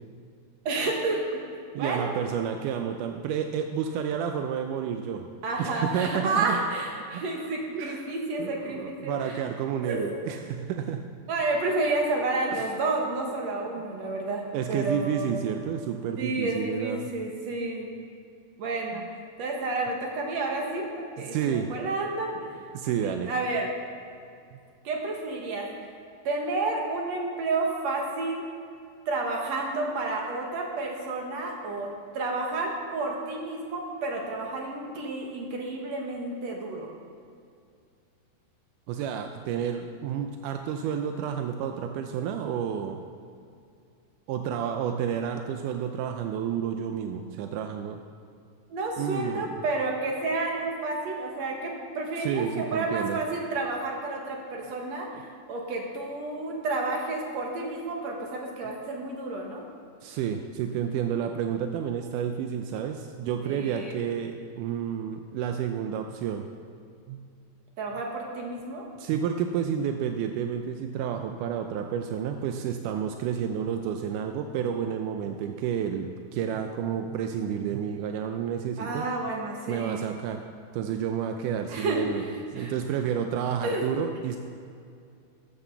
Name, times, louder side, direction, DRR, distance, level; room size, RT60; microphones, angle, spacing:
voice 1, 0.7-1.4 1.8-2.1 5.4-9.4 9.8-10.1 11.3-15.4 16.2-17.9 18.6-19.0 19.4-22.3 23.3-23.7 24.8-25.7 26.2-28.4 29.1-36.9 48.7-59.6 63.4-64.0 67.8-68.9 77.6-77.7 78.8-80.1 81.7-82.7 83.6-83.9, right 3 dB, 60° right, 0 dB, 2.6 m, -30 dB
voice 2, 1.7-5.3 5.6-6.6 7.1-7.2 7.7-8.0 8.4-11.1 12.5-12.7 14.5-17.1 18.9-19.1 21.2-21.7 22.4-22.5 22.7-23.3 24.5-24.6 38.9-43.0 44.3-48.0 49.0-49.5 52.2-53.2 60.0-66.5 67.1-67.3 69.0-79.1 79.7-80.4 80.7-84.4, right 8 dB, 85° right, 5 dB, 2.2 m, -30 dB
13.5 x 7.2 x 6.8 m, 2.4 s
omnidirectional pair, 3.6 m